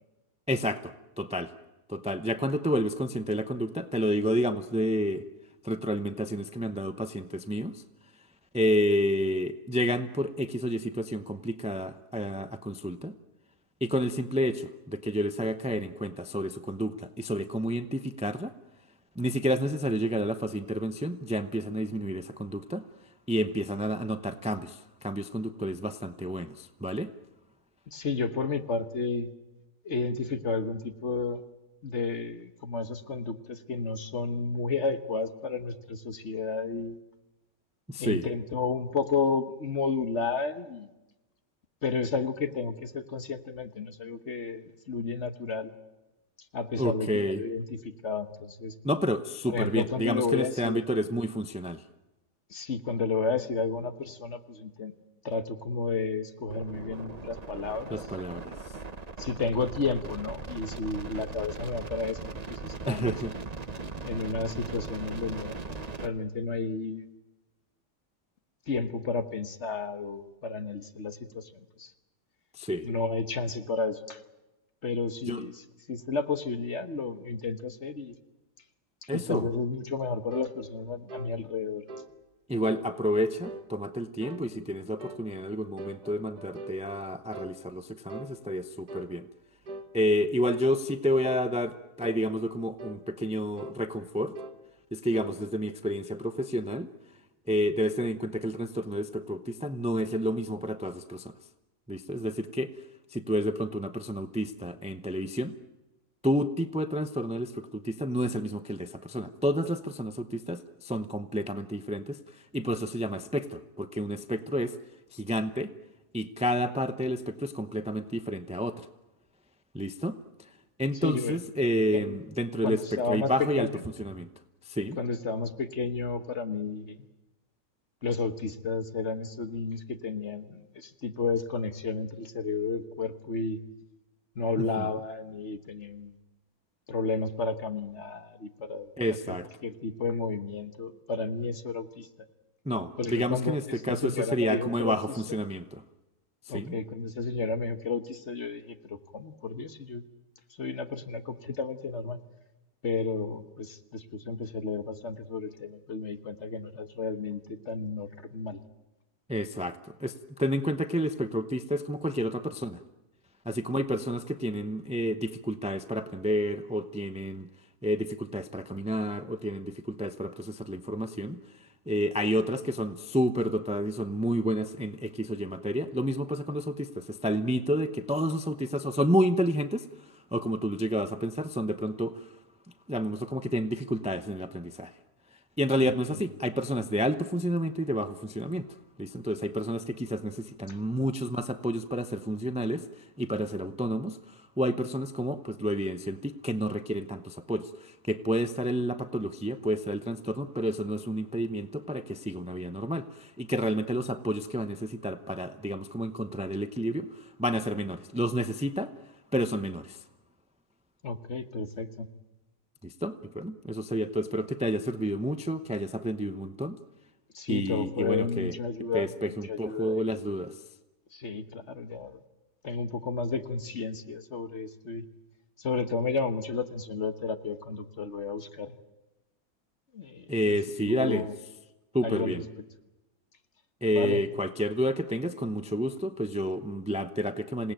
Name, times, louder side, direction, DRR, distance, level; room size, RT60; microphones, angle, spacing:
voice 1, 0.5-1.5 1.9-5.2 5.6-7.8 8.5-13.1 13.8-18.5 19.2-22.8 23.3-27.1 37.9-38.3 46.8-47.4 48.8-51.8 57.9-58.8 62.9-63.3 72.5-72.9 75.3-75.5 79.1-79.5 82.5-89.3 89.9-94.4 94.9-96.9 97.5-101.3 101.9-102.7 103.1-105.5 106.2-114.8 115.1-115.7 116.1-118.9 119.7-120.5 120.8-123.7 124.0-124.3 124.6-125.0 134.6-134.9 139.0-139.5 142.6-145.8 146.4-146.7 159.3-162.8 163.4-167.5 167.8-182.3 182.9-184.9 185.6-208.9 209.3-210.0 212.8-216.8 217.5-218.5 218.9-220.6 230.3-231.3 231.9-232.4 233.8-237.7, equal, 5° right, 10 dB, 0.5 m, -30 dB
voice 2, 27.9-29.3 29.8-31.4 31.8-36.9 38.0-40.9 41.8-45.7 46.5-48.7 49.5-50.8 52.5-54.9 55.2-58.0 59.2-62.2 62.5-63.2 64.0-67.0 68.7-71.5 71.8-71.9 72.8-74.2 74.8-75.5 75.9-78.1 79.1-81.8 121.0-121.4 121.9-122.2 122.6-123.3 123.6-123.8 124.9-127.0 128.0-133.6 134.4-136.1 136.9-138.9 139.3-139.4 139.6-142.1 143.0-145.0 146.5-150.0 150.6-152.2 152.8-158.6 190.7-190.8 211.0-212.1 217.3-219.1 219.5-220.1 221.1-222.2 222.6-225.0 225.6-228.7 229.9-230.6 230.8-231.3 232.0-232.4 233.9-234.2, left 4 dB, 50° left, 9 dB, 1.4 m, -32 dB
sound 1, 56.5-66.1, right 4 dB, 30° right, 0.9 m, -39 dB
sound 2, 80.3-80.6 81.1-81.3 81.9-82.1 82.6-82.9 83.4-83.7 84.2-84.5 85.0-85.2 85.8-86.8 87.3-87.6 88.1-88.3 88.9-89.1 89.7-89.9 90.4-90.7 91.2-91.5 92.0-92.2 92.8-93.0 93.6-93.8 94.3-94.6 95.1-95.4, right 3 dB, 75° right, 2.0 m, -41 dB
27.5 x 18.0 x 9.1 m, 1.0 s
omnidirectional pair, 1.7 m